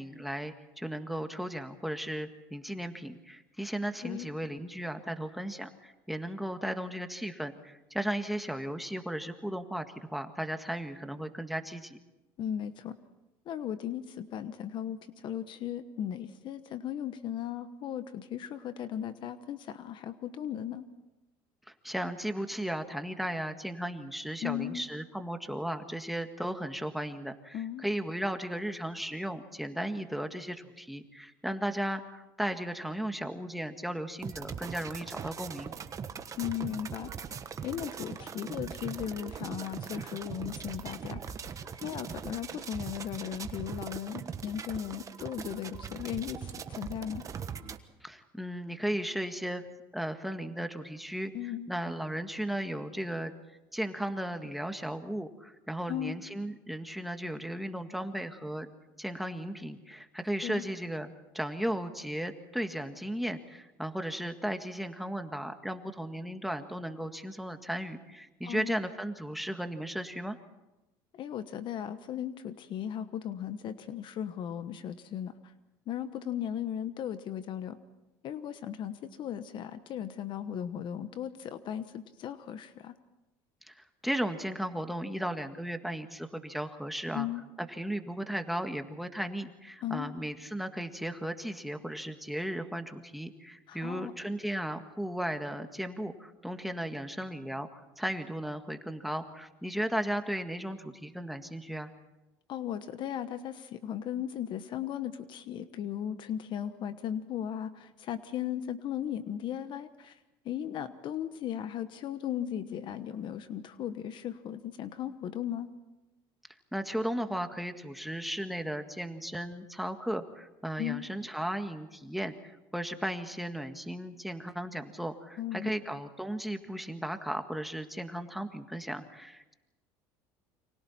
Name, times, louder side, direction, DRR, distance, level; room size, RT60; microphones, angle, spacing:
voice 1, 0.0-12.0 21.8-35.7 48.0-49.6 49.9-51.3 51.7-53.3 53.7-58.7 59.0-61.1 61.3-70.4 83.6-87.3 87.6-101.9 116.7-129.5, equal, ahead, 6 dB, 1.7 m, -35 dB
voice 2, 12.4-13.0 13.5-20.8 24.4-24.8 27.5-27.8 36.4-37.1 37.6-41.2 41.8-47.2 51.3-51.7 55.9-56.2 60.4-60.6 68.5-68.8 71.1-75.5 75.9-77.8 78.2-82.9 87.1-87.4 89.8-90.1 93.7-94.1 102.5-110.2 110.4-115.7 120.8-121.0 125.4-125.7, left 10 dB, 50° left, 12 dB, 1.2 m, -37 dB
sound 1, 34.2-47.8, right 6 dB, 35° right, 1.3 m, -41 dB
29.5 x 24.5 x 4.3 m, 1.0 s
supercardioid pair, 105°, 10 cm